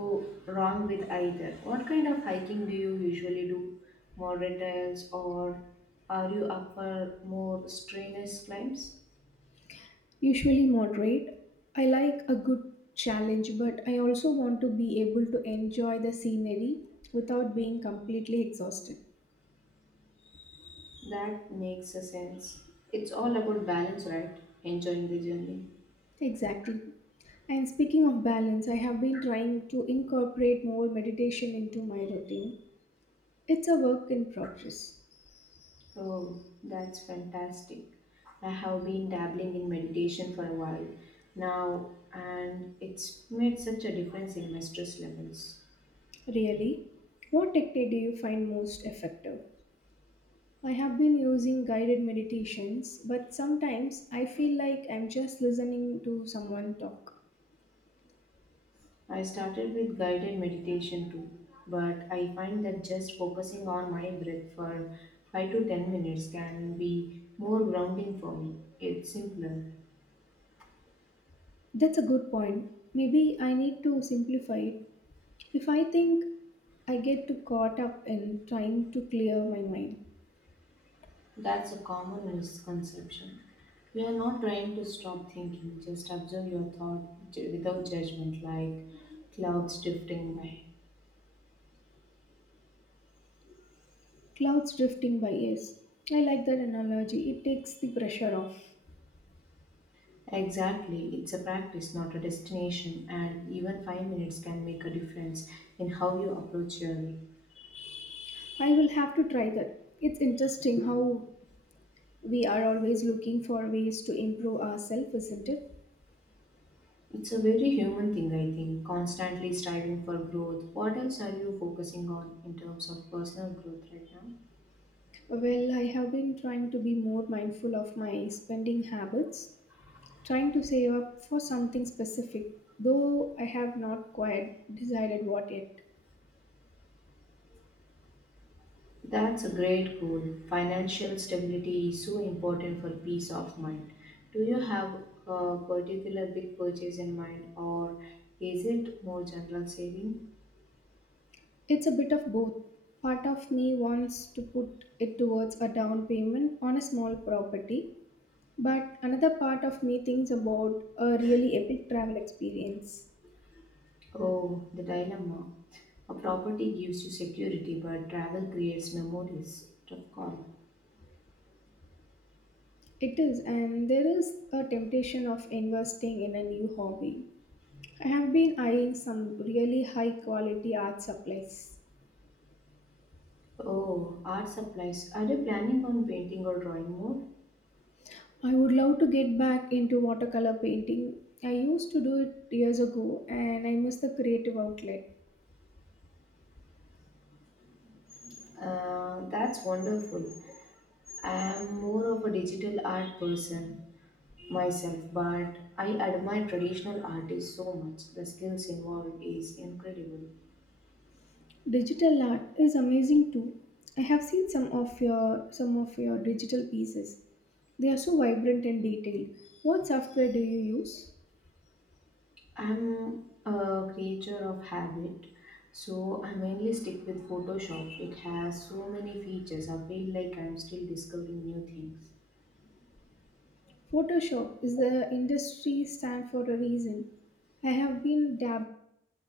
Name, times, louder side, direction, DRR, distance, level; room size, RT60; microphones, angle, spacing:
voice 1, 0.0-3.7 4.2-5.6 6.1-8.9 21.0-22.5 22.9-24.3 24.6-25.7 29.1-29.2 36.0-36.4 36.6-37.8 38.3-40.9 41.3-41.9 42.1-45.5 59.1-65.1 65.3-67.0 67.4-68.5 68.8-69.6 81.4-83.4 83.9-87.0 87.3-90.6 100.1-107.1 117.1-124.3 139.0-148.1 148.4-150.2 161.2-161.4 164.1-165.5 165.7-165.8 166.1-170.4 177.7-177.8 183.6-187.2 197.8-198.0 198.2-200.6 201.2-203.8 204.4-205.5 205.8-210.3 222.6-223.2 223.4-225.1 225.4-231.9, left 1 dB, 5° right, -3 dB, 2.3 m, -34 dB
voice 2, 10.2-11.2 11.7-12.6 13.0-16.8 17.1-19.0 20.5-21.1 26.2-26.8 27.3-32.5 33.5-34.9 46.3-46.8 47.3-49.4 50.6-56.9 71.7-72.6 72.9-74.7 75.5-76.2 76.9-79.9 94.4-95.7 96.1-98.7 107.6-109.7 110.0-111.2 112.2-115.6 125.3-129.5 130.2-131.1 131.3-132.5 132.8-135.6 151.7-152.5 153.0-154.7 155.0-157.8 158.6-163.0 173.0-177.2 178.0-181.6 188.1-191.1 191.4-195.0 211.7-213.5 214.0-217.1 217.8-219.3 219.6-221.1 233.9-237.0 237.6-238.6, left 1 dB, 35° left, 4 dB, 0.7 m, -29 dB
23.0 x 8.2 x 2.4 m, 0.76 s
head